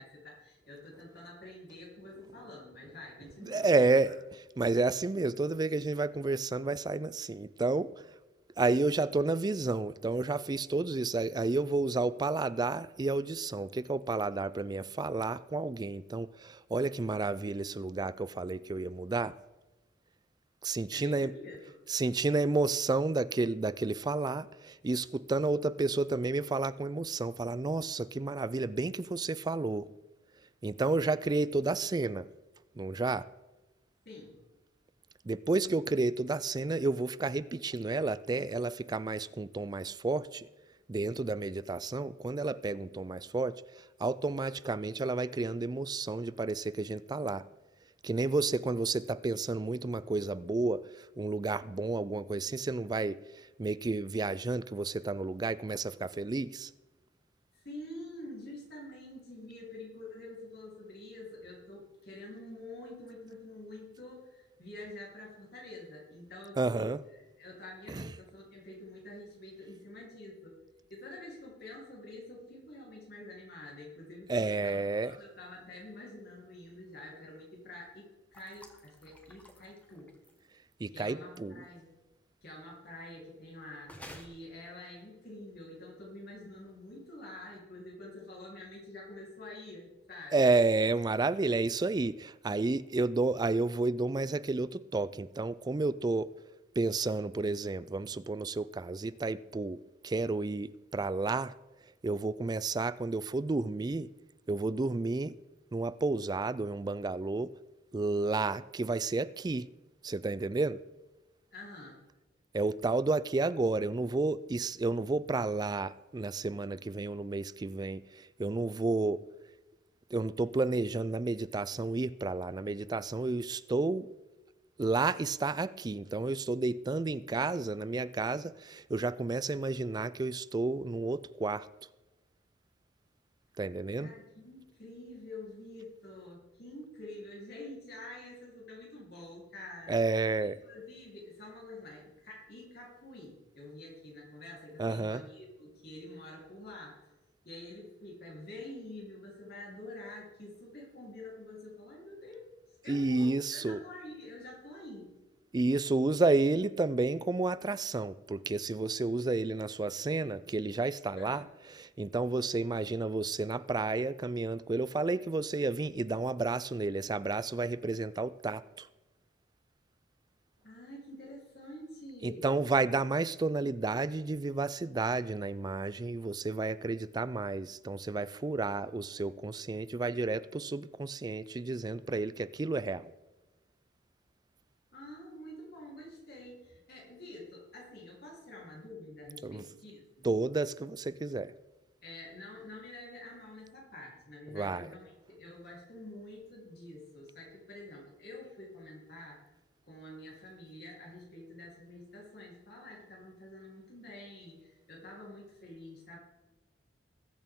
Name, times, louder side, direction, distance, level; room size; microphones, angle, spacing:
voice 1, 0.0-4.1 20.9-21.8 34.1-34.4 57.5-66.9 67.4-70.6 70.9-80.2 80.9-81.9 82.4-90.5 111.5-112.0 134.0-140.0 140.4-147.0 147.4-152.4 152.8-155.2 161.2-161.5 170.6-172.5 184.9-190.3 192.0-199.4 199.8-206.2, left 1 dB, 60° left, 3.7 m, -47 dB
voice 2, 3.2-8.1 8.6-19.3 20.6-21.4 21.9-29.9 30.6-32.3 32.8-33.3 35.2-40.5 40.9-47.4 48.0-56.7 66.6-67.0 67.9-68.2 74.3-75.2 80.8-81.7 90.3-96.3 96.8-99.8 100.0-101.5 102.0-104.1 104.5-105.4 105.7-107.5 107.9-109.7 110.0-110.8 112.5-119.2 120.1-124.1 124.8-131.7 133.6-134.1 139.9-140.6 144.8-145.3 152.9-153.8 155.5-168.9 172.2-183.1 189.4-189.7 190.2-191.5 194.5-194.9, right 3 dB, 20° right, 0.3 m, -31 dB
sound 1, 78.3-80.6 83.8-84.3, left 1 dB, 10° left, 1.4 m, -51 dB
20.5 x 8.2 x 3.7 m
head